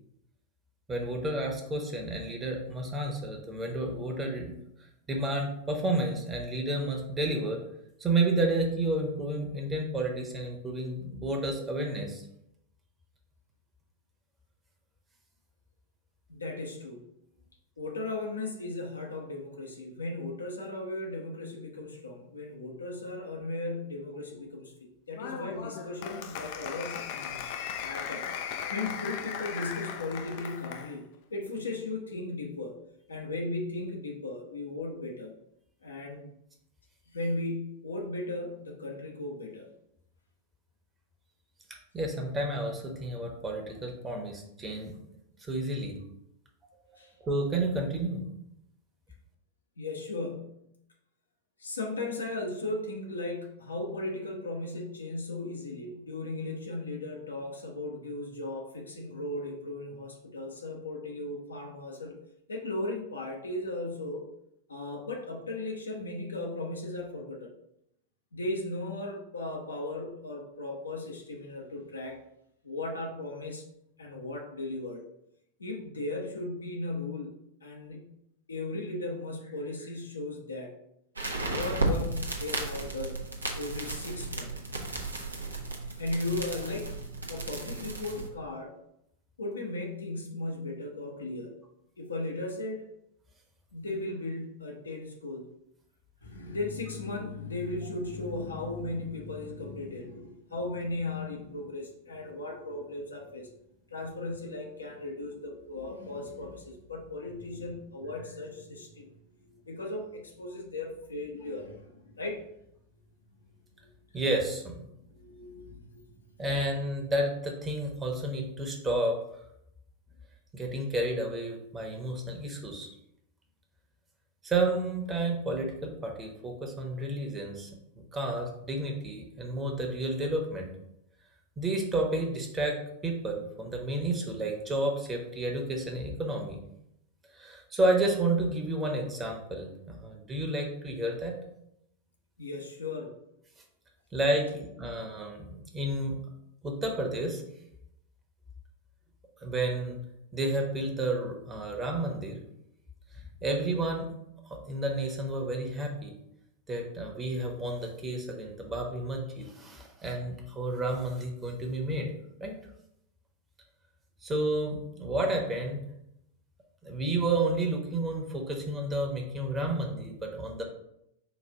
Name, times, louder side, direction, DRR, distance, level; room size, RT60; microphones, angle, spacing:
voice 1, 0.9-4.5 5.1-7.6 8.0-12.2 41.9-44.9 45.4-46.0 47.2-48.2 114.1-114.8 116.4-119.2 120.5-122.9 124.4-127.7 128.0-130.7 131.6-132.8 133.0-136.6 137.3-141.3 144.1-146.2 146.6-147.4 149.4-150.0 150.3-152.4 153.4-154.1 154.5-156.1 156.7-162.1 162.4-162.5 164.2-165.8 166.8-170.6, right 2 dB, 15° right, 1 dB, 1.0 m, -31 dB
voice 2, 16.3-17.0 17.8-27.4 27.8-28.2 28.7-31.0 31.3-32.8 33.1-35.3 35.8-36.3 37.1-39.7 47.0-47.1 49.8-50.6 51.6-62.2 62.5-64.3 64.7-67.5 68.3-72.2 72.6-73.7 74.0-75.1 75.6-78.1 78.5-80.7 81.4-83.2 83.5-84.5 86.0-87.0 87.3-88.7 89.4-91.6 92.0-92.9 93.7-95.5 96.2-103.5 103.9-109.1 109.4-112.5 115.1-116.0 142.4-143.1 144.3-144.5 144.8-144.9, left 2 dB, 75° left, 1 dB, 0.8 m, -36 dB
Applause, 25.2-31.0, left 8 dB, 50° left, 0.4 m, -37 dB
sound 1, 81.2-88.3, right 2 dB, 75° right, 0.7 m, -34 dB
4.0 x 2.6 x 4.6 m, 0.79 s
figure-of-eight pair, 90°, 0 cm